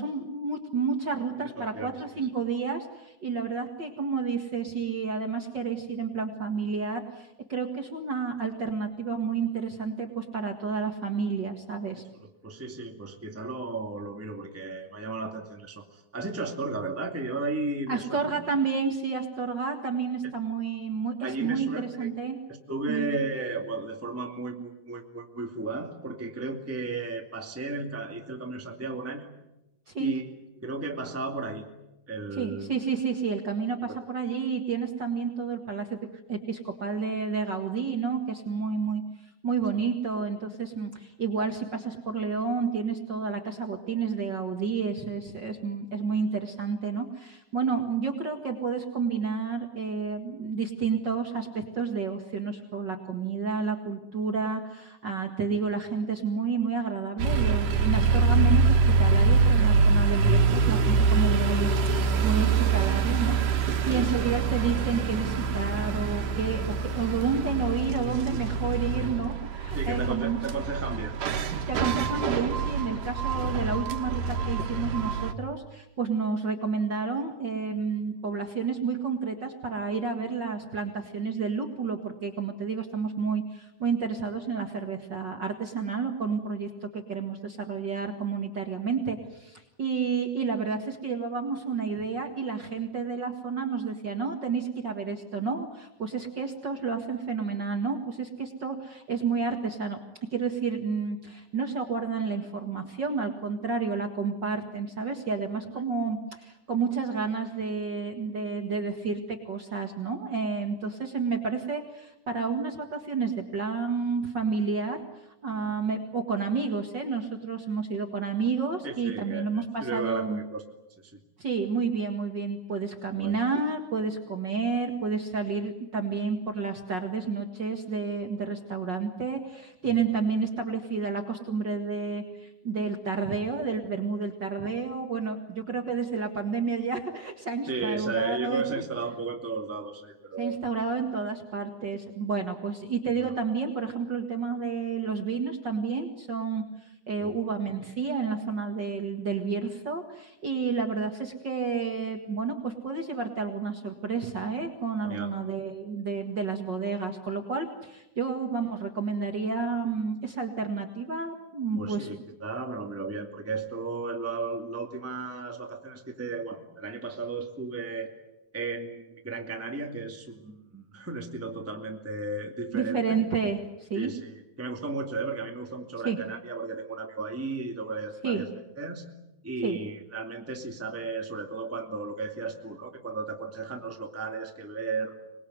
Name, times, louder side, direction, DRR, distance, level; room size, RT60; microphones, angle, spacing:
voice 1, 0.0-12.0 17.9-22.4 22.9-23.1 29.9-30.1 32.4-36.0 36.3-39.0 39.4-70.4 71.7-115.0 115.4-120.4 121.4-138.6 140.4-146.6 147.1-162.1 172.7-174.1 176.0-176.2 178.2-178.4 179.6-179.8, right 5 dB, 40° right, 4 dB, 2.1 m, -30 dB
voice 2, 1.4-2.0 12.1-18.4 21.2-22.1 22.5-29.3 30.0-30.3 30.6-31.7 32.1-32.7 33.8-34.0 63.9-64.1 69.7-71.2 115.5-115.8 118.8-120.6 121.0-121.1 123.1-123.4 129.8-130.0 135.7-135.8 137.7-140.6 143.2-143.3 147.2-147.4 155.0-155.3 161.8-168.1 168.5-173.2 173.9-178.5 178.8-179.1 179.4-185.2, right 3 dB, 5° right, 3 dB, 1.8 m, -34 dB
sound 1, 57.2-75.3, right 4 dB, 85° right, 3.2 m, -25 dB
25.5 x 21.0 x 9.5 m, 0.92 s
omnidirectional pair, 3.6 m